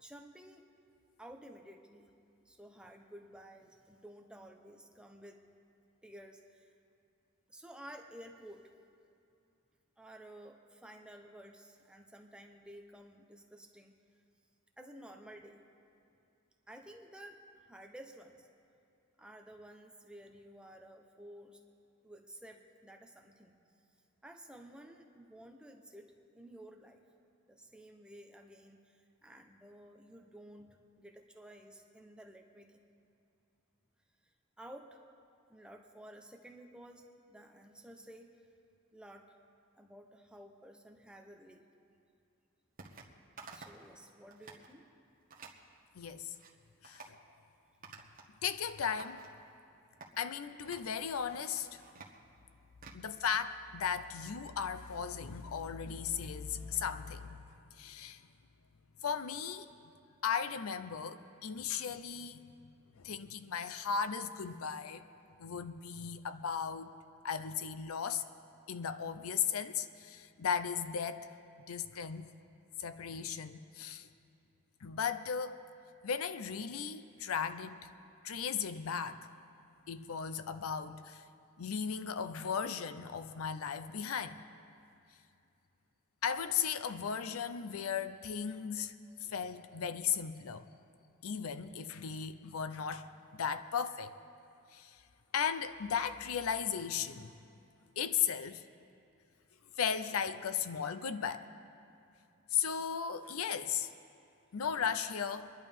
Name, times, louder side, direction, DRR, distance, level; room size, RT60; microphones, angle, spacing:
voice 1, 0.0-0.6 1.2-2.1 2.4-5.4 6.0-6.7 7.5-8.7 10.0-13.9 14.8-15.6 16.7-18.5 19.2-21.6 22.0-23.5 24.2-27.0 27.5-32.8 34.6-35.0 35.5-38.3 38.9-39.4 39.8-41.6 43.5-44.9 103.8-103.9, right 1 dB, 5° right, 2 dB, 0.8 m, -53 dB
sound 1, 42.8-43.1 43.4-43.9 44.2-44.7 45.3-45.6 46.1-46.5 46.8-47.2 47.8-48.3 48.6-49.6 50.0-50.1 50.6-50.9 51.4-53.0, right 4 dB, 40° right, 1.3 m, -52 dB
voice 2, 45.9-46.3 46.8-47.2 48.4-49.2 50.2-51.8 52.9-57.4 57.7-58.2 59.0-59.7 60.2-62.4 63.0-65.0 65.4-66.9 67.2-68.2 68.7-71.3 71.7-72.3 72.8-74.1 74.8-75.6 76.0-77.9 78.2-79.3 79.9-81.2 81.6-84.4 86.2-88.9 89.2-90.7 91.2-94.1 94.7-95.0 95.3-97.3 98.0-98.6 99.8-101.5 102.5-103.9 104.5-105.5, left 7 dB, 80° left, 12 dB, 0.5 m, -36 dB
25.5 x 11.0 x 3.6 m, 2.6 s
head